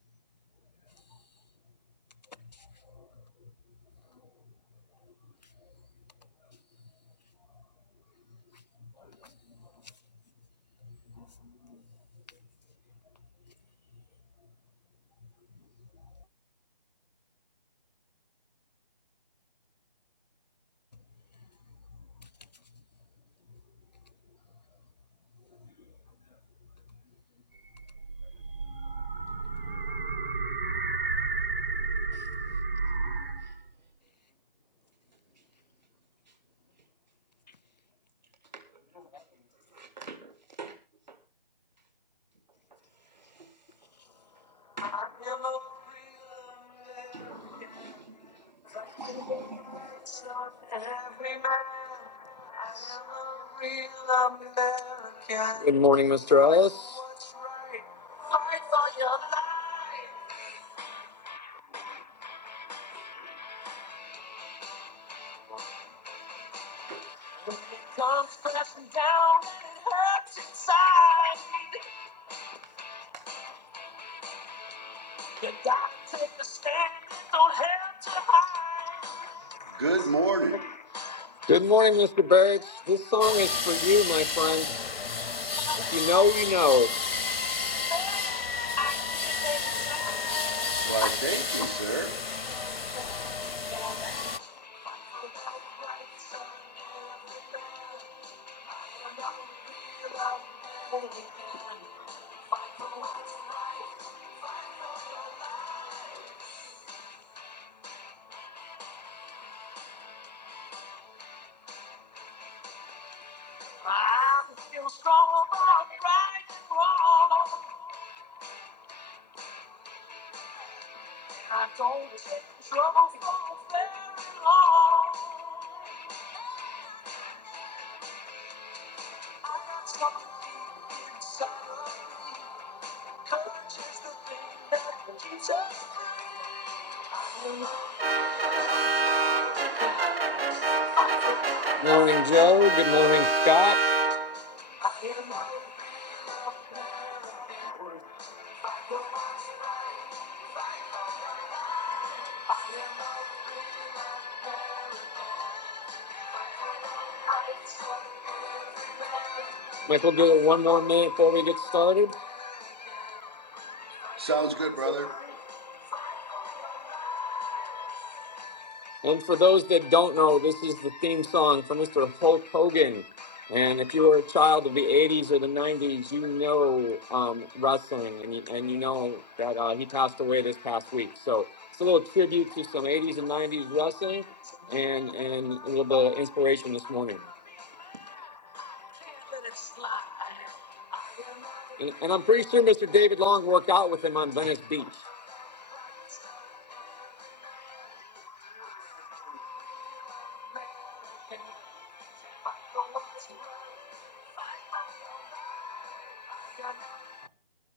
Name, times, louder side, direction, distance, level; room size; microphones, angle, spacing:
voice 1, 11.2-11.8 45.0-47.1 48.7-48.9 50.1-61.2 61.7-66.9 67.4-73.0 73.7-79.8 80.5-80.7 80.9-91.1 91.5-91.7 92.1-164.3 164.8-187.9 188.5-196.8 198.4-207.3, left 5 dB, 45° left, 0.5 m, -29 dB
sound 1, 27.6-33.7, right 3 dB, 70° right, 2.1 m, -32 dB
voice 2, 33.4-33.9 35.3-35.5 36.2-36.4 36.7-36.9 38.4-38.8 39.2-40.8 41.0-41.2 41.8-41.9 42.7-43.9 44.3-44.9 45.4-45.5 47.0-50.7 55.5-55.7 62.9-63.1 66.9-67.4 67.9-68.4 70.3-70.4 72.6-72.7 73.1-73.3 75.4-75.5 79.2-79.8 100.9-101.0 101.6-101.7 103.5-103.6 148.5-148.6 187.9-188.2 193.7-193.8 194.4-194.6 201.3-201.4 204.0-204.1 207.2-207.3, right 3 dB, 50° right, 1.6 m, -48 dB
voice 3, 79.7-80.7 90.8-92.2 164.2-165.1, right 3 dB, 25° right, 1.0 m, -28 dB
sound 2, 83.2-94.4, left 5 dB, 90° left, 0.8 m, -31 dB
sound 3, 138.0-144.5, right 3 dB, 90° right, 1.3 m, -26 dB
15.5 x 12.0 x 3.4 m
figure-of-eight pair, 170°, 29 cm